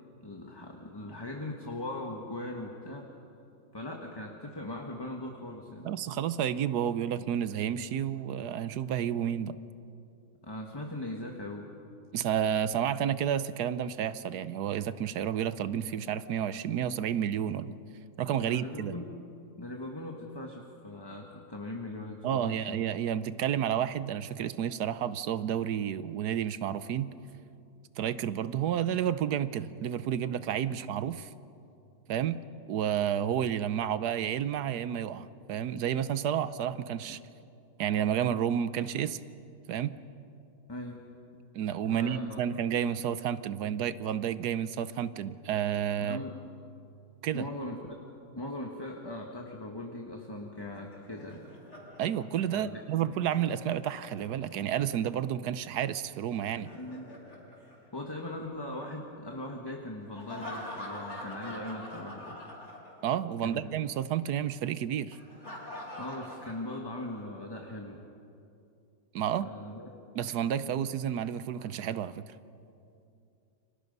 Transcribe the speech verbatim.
الح- الحاجات دي متصورة وجوان وبتاع، فلا كانت تفرق معاه في البالون دور خالص يعني. لا بس خلاص هيجيبه، هو بيقول لك نونز هيمشي وهنشوف بقى هيجيبوا مين بقى. أنا سمعت إن إيزاك هيروح. س- سمعت انا كده، بس الكلام ده مش هيحصل يعني. هو ايزاك مش هيروح، بيقول لك طالبين فيه مش عارف مية وعشرين مية وسبعين مليون ولا رقم ده غريب كده. ليفربول، ده ليفربول ما بتدفعش في في ثمانين مليون اه هي هي الصراحة. هي بتتكلم على واحد انا مش فاكر اسمه ايه بصراحه، بس هو في دوري ونادي مش معروفين، سترايكر برضه. هو ده ليفربول بيعمل كده، ليفربول يجيب لك لعيب مش معروف، فاهم، وهو اللي يلمعه بقى، يا يلمع يا اما يقع، فاهم. زي مثلا صلاح، صلاح ما كانش يعني لما جه من روم ما كانش اسم، فاهم. أيوة. إن- وماني مثلا كان جاي من ساوثهامبتون، فان دايك فان دايك جاي من ساوثهامبتون آه لا، كده. معظم الفرق معظم الفرقة بتاعت ليفربول دي أصلا كانت كده يعني. ايوه كل ده ليفربول اللي عامل الاسماء بتاعها، خلي بالك يعني. اليسون ده برضو ما كانش حارس في روما يعني. هو تقريبا أغلى واحد أغلى واحد جاي كان فان دايك، بس اللي هو كان أقل أقل بتاع اه وفان دايك كان. جاي من ساوثهامبتون يعني، مش فريق كبير. اه بس كان برضه عامل أداء حلو. ما اه، آه. بس فان دايك في اول سيزون مع ليفربول ما كانش حلو على فكره.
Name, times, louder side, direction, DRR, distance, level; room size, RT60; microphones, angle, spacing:
voice 1, 0.2-3.1 3.7-5.9 10.4-11.7 18.4-19.1 19.6-22.9 30.9-31.0 40.7-41.0 41.9-42.5 46.0-46.3 47.3-48.0 48.3-51.4 52.5-53.1 56.7-57.1 57.9-62.4 63.4-63.7 66.0-68.0 69.4-69.9, left 1 dB, 15° left, 1 dB, 1.4 m, -40 dB
voice 2, 5.8-9.6 12.1-17.8 18.2-18.9 22.2-27.1 28.0-31.3 32.1-32.4 32.7-37.2 37.8-39.2 39.7-39.9 41.5-46.2 47.2-47.4 52.0-56.7 63.0-65.2 69.1-69.5 70.1-72.2, right 9 dB, 70° right, 14 dB, 1.2 m, -31 dB
Laughter, 50.6-54.6 56.3-58.4 60.1-63.2 63.5-63.6 65.1-67.2, left 1 dB, 40° left, 5.4 m, -45 dB
29.5 x 25.0 x 5.4 m, 2.6 s
omnidirectional pair, 1.9 m